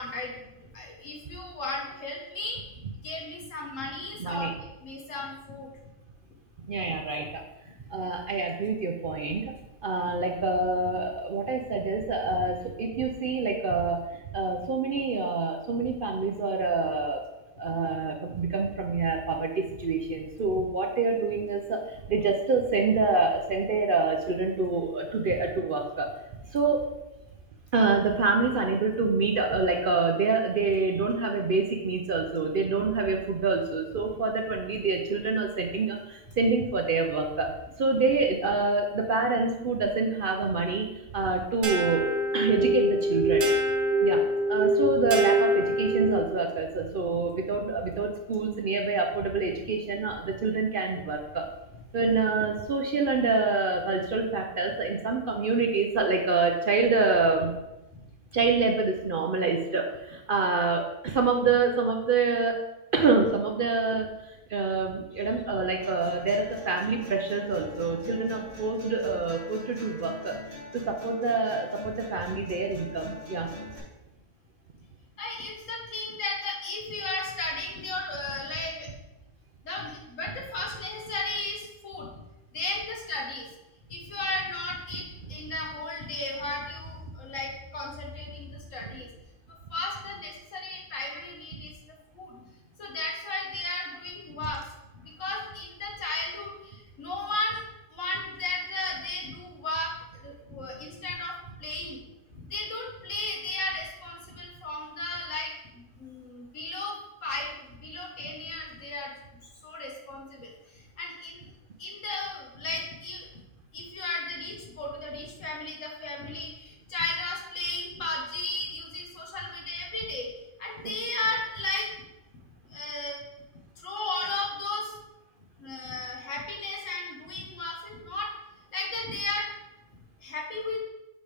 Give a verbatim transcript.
I, I, if you want to help me, give me some money or give me some food. Yeah, yeah, right. Uh, I agree with your point. Uh, like uh, what I said is, uh, so if you see like uh, uh, so many uh, so many families are uh, uh, become from a poverty situation. So what they are doing is uh, they just uh, send uh, send their uh, children to to their to work. So uh, the family is unable to meet uh, like uh, they are, they don't have a basic needs also, they don't have a food also, so for that only their children are sending uh, sending for their work. So they uh, the parents who doesn't have a money uh, to educate the children. Yeah, uh, so the lack of education also occurs. So without without schools nearby affordable education, uh, the children can work. When uh, social and uh, cultural factors in some communities, uh, like uh, child uh, child labor is normalized. Uh, some of the some of the some of the um, you know, uh, like uh, there are the family pressures also. Children are forced uh, forced to work to support the support the family their income. Yeah. And it's the thing that the, if you are studying your uh, like the but the first necessary is food, then the studies. If you are not eat in the whole day, what you uh, like concentrating the studies. So first the necessary and primary need is the food. So that's why they are doing work, because in the childhood no one wants that uh, they do work uh, instead of playing. They don't play, they are responsible from the like mm, below five below ten years, they are so responsible. And in in the like if, if you are the rich, go to the rich family, the family child was playing PUBG, using social media every day, and they are like uh, throw all of those uh, happiness and doing works, and not like that they are happy with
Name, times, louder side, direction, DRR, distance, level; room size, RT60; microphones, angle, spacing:
voice 1, 0.0-4.5 4.8-5.7 65.2-65.3 75.2-78.9 79.6-82.1 82.5-83.5 83.9-89.1 89.7-91.7 92.1-92.4 92.8-94.6 95.0-97.6 97.9-102.0 102.3-109.1 109.6-111.5 111.8-113.3 113.7-120.3 120.6-121.9 122.7-123.2 123.8-124.9 125.6-128.3 128.7-129.5 130.2-130.8, left 2 dB, 75° left, -1 dB, 1.8 m, -35 dB
voice 2, 4.2-4.5 6.7-7.4 7.9-9.5 9.8-14.0 14.3-17.2 17.6-26.1 26.5-26.9 27.7-40.9 41.1-42.1 42.3-43.5 44.0-44.2 44.5-51.5 51.9-57.5 58.3-62.6 62.9-70.4 70.7-73.5 120.8-120.9, right 4 dB, 55° right, 2 dB, 0.6 m, -26 dB
sound 1, 41.6-46.4, equal, 80° right, 1.5 m, -25 dB
sound 2, 65.8-73.8, left 1 dB, 25° right, 2.2 m, -43 dB
7.2 x 5.1 x 3.4 m, 0.96 s
omnidirectional pair, 1.4 m